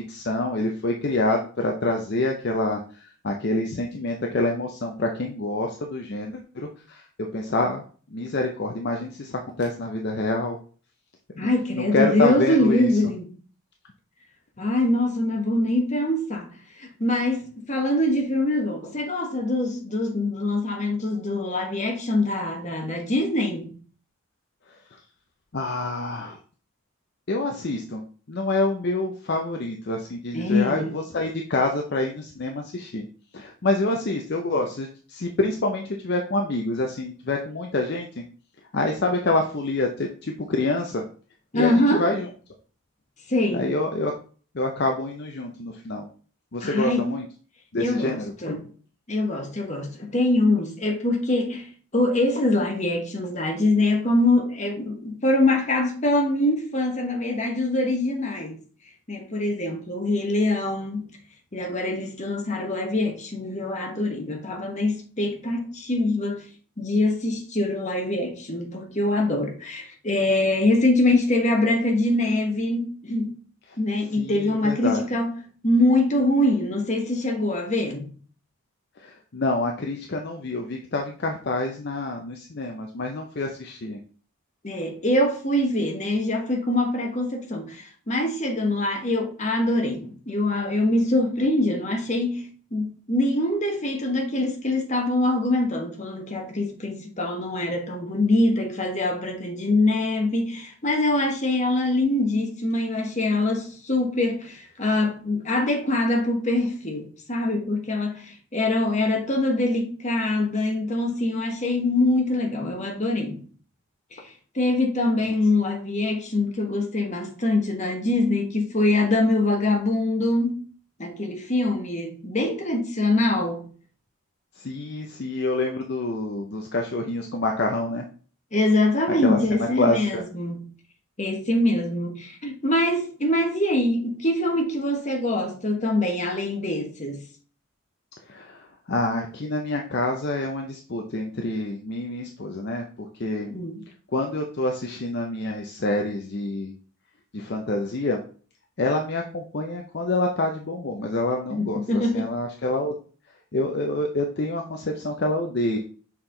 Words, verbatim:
ficção, ele foi criado para trazer aquela aquele sentimento, aquela emoção para quem gosta do gênero. Eu pensar, misericórdia, imagine se isso acontece na vida real. Ai, credo, não quero estar vendo isso. Ai, nossa, não é bom nem pensar. Mas, falando de filmes bons, você gosta dos, dos, dos lançamentos do live action da, da, da Disney? Ah, eu assisto. Não é o meu favorito, assim, de dizer, ah, eu É. vou sair de casa para ir no cinema assistir. Mas eu assisto, eu gosto. Se principalmente eu tiver com amigos, assim, tiver com muita gente, aí sabe aquela folia ti- tipo criança, e a gente Aham, vai junto. Aí sei. eu, eu, eu acabo indo junto no final. Você gosta Ai, muito eu desse gênero? gosto. Eu gosto, eu gosto. Tem uns, é porque o- esses live actions da Disney é como, é, foram marcados pela minha infância, na verdade, os originais, né? Por exemplo, o Rei Leão, e agora eles lançaram o live action e eu adorei. Eu tava na expectativa de assistir o live action, porque eu adoro. É, recentemente teve a Branca de Neve, né? E teve Sim, uma verdade. crítica muito ruim. Não sei se chegou a ver. Não, a crítica não vi. Eu vi que estava em cartaz na, nos cinemas, mas não fui assistir. É, eu fui ver, né? Já fui com uma pré-concepção. Mas chegando lá, eu adorei. Eu, a- eu me surpreendi. Eu não achei nenhum defeito daqueles que eles estavam argumentando, falando que a atriz principal não era tão bonita, que fazia a Branca de Neve. Mas eu achei ela lindíssima. Eu achei ela super ah, adequada para o perfil, sabe? Porque ela era, era toda delicada. Então, assim, eu achei muito legal. Eu adorei. Teve também um Nossa. live action que eu gostei bastante da Disney, que foi A Dama e o Vagabundo, aquele filme bem tradicional. Sim, sim, eu lembro do, dos cachorrinhos com macarrão, né? Aquela Exatamente, cena esse clássica. mesmo. Esse mesmo. Mas, mas e aí? Que filme que você gosta também, além desses? Ah, aqui na minha casa é uma disputa entre mim e minha esposa, né? Porque Hum. quando eu estou assistindo as minhas séries de, de fantasia, ela me acompanha quando ela tá de bom humor, mas ela não gosta, assim, ela acho que ela, o- eu, eu, eu tenho a concepção que ela odeia.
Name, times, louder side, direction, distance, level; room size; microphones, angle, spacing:
voice 1, 0.0-7.0 7.3-7.8 8.1-10.6 11.4-12.9 25.5-26.4 27.3-28.0 28.3-33.0 33.3-38.2 38.7-41.0 41.5-42.3 43.5-44.1 44.5-46.1 46.5-47.2 47.7-48.3 74.2-75.0 79.0-84.0 124.6-128.1 129.2-129.4 129.8-130.2 138.3-143.5 144.1-146.7 147.3-148.2 148.8-152.9 153.5-155.8, left 2 dB, 50° left, 0.6 m, -27 dB
voice 2, 11.4-13.3 14.6-16.5 16.8-23.8 30.3-30.9 41.5-42.0 43.3-43.7 46.6-47.1 47.8-48.7 49.1-58.6 59.1-61.1 61.5-66.5 66.8-73.4 73.8-75.4 75.6-78.1 84.6-92.4 92.7-113.4 114.1-114.3 114.5-120.6 121.0-123.7 128.5-130.6 131.2-137.2 143.5-143.8 151.5-152.4, left 2 dB, 35° left, 1.2 m, -24 dB
5.9 x 4.5 x 3.8 m
head